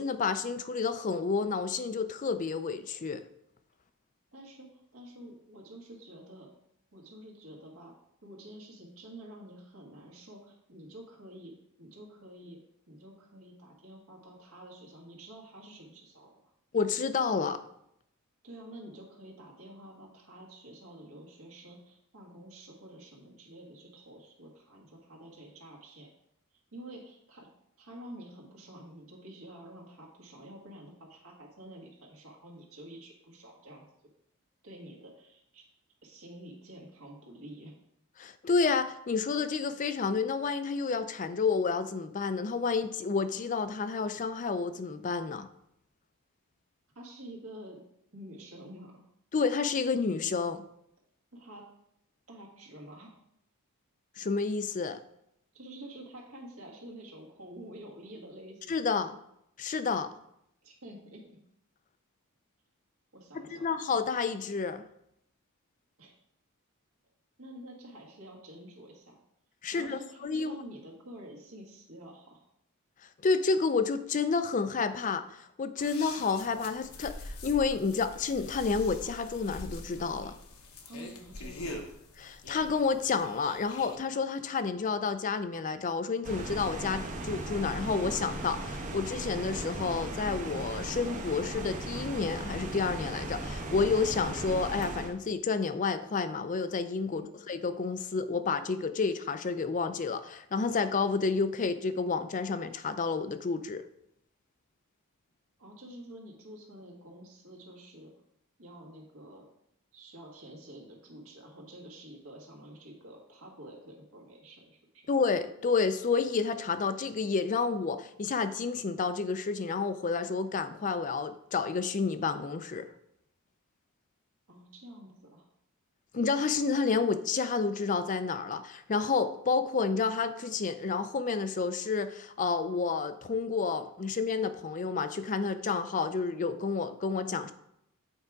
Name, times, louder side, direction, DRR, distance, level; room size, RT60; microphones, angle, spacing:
voice 1, 0.0-3.2 16.7-17.6 38.2-45.5 49.3-50.6 54.2-55.0 58.7-59.1 59.6-60.1 63.6-64.8 69.6-70.5 73.2-80.3 82.2-103.8 115.1-122.9 126.1-137.5, left 4 dB, 35° left, 11 dB, 0.4 m, -30 dB
voice 2, 4.3-6.5 6.9-7.9 8.2-11.5 11.8-12.6 12.9-16.4 18.4-26.1 26.7-27.5 27.8-33.8 34.6-35.6 36.0-37.7 46.9-47.8 48.1-49.0 51.3-51.6 52.3-53.1 55.5-59.0 60.6-61.2 63.1-63.6 66.0-66.1 67.4-69.2 69.6-72.4 80.8-81.8 97.1-97.4 105.6-108.1 108.6-109.5 109.9-115.1 124.5-125.5, right 1 dB, 70° right, -2 dB, 1.8 m, -49 dB
sound 1, 75.8-84.0, left 2 dB, 75° left, 1.0 m, -44 dB
sound 2, 86.2-95.1, right 1 dB, 35° right, 0.8 m, -37 dB
8.0 x 4.9 x 3.6 m, 0.77 s
head